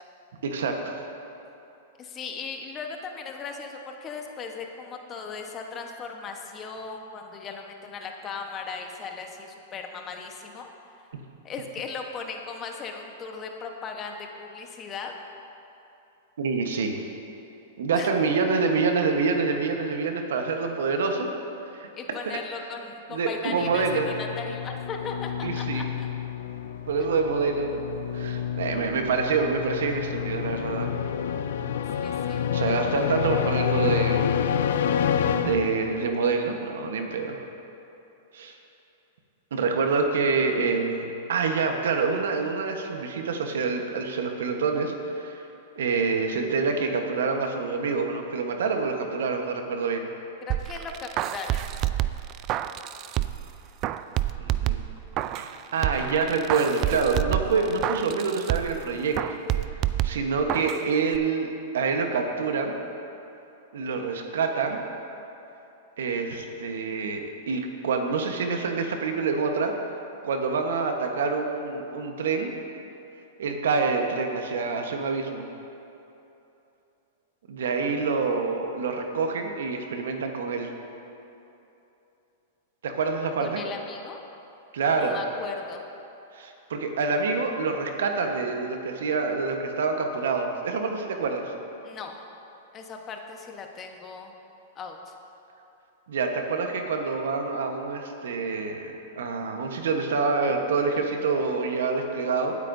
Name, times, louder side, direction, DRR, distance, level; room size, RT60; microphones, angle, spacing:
voice 1, 0.4-1.0 16.4-17.0 17.8-21.3 21.8-21.9 23.1-24.1 25.4-25.8 26.9-27.8 28.1-30.9 31.9-34.3 34.9-37.4 38.3-38.5 39.5-45.4 45.8-50.1 54.4-54.8 55.3-59.4 60.0-62.7 63.7-64.8 66.0-69.7 70.2-72.5 73.4-75.5 77.5-80.7 82.8-83.6 84.7-85.2 86.3-91.5 96.1-102.6, right 4 dB, 75° right, 4 dB, 1.2 m, -27 dB
voice 2, 2.0-10.7 11.4-15.1 17.9-18.1 21.9-26.1 32.0-32.5 50.5-51.6 83.4-84.2 84.9-85.8 91.8-92.2 92.7-94.3 94.7-95.1, left 5 dB, 30° left, 3 dB, 1.2 m, -37 dB
sound 1, 23.6-36.2, left 8 dB, 75° left, 0.5 m, -29 dB
sound 2, 50.5-53.5 53.8-55.5 55.8-58.8 59.1-60.8 61.1-61.2, right 13 dB, 40° right, 0.4 m, -28 dB
21.0 x 8.3 x 2.7 m, 2.9 s
hypercardioid pair, 120°, 0 cm